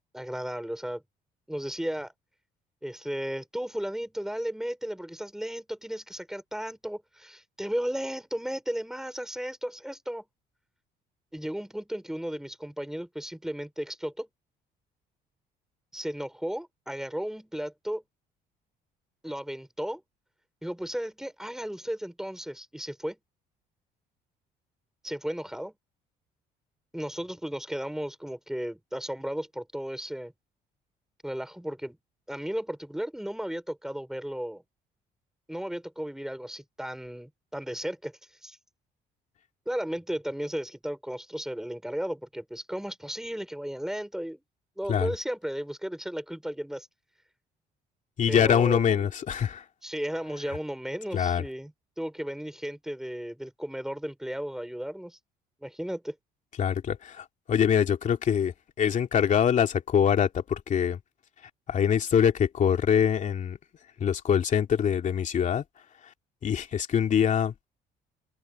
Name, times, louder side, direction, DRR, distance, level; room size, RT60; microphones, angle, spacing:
voice 1, 0.1-1.0 1.5-2.1 2.8-10.3 11.3-14.3 15.9-18.0 19.2-20.0 20.6-23.2 25.0-25.8 26.9-30.3 31.2-32.0 32.3-34.6 35.5-38.6 39.7-44.4 44.8-46.9 48.3-49.1 49.8-51.7 52.0-55.2 55.6-56.2, equal, 5° right, 5.3 m, -34 dB
voice 2, 48.2-49.6 51.1-51.4 56.6-61.0 61.7-63.6 64.0-65.6 66.4-67.5, left 8 dB, 45° left, 2.6 m, -24 dB
open air
cardioid pair, 110°, 17 cm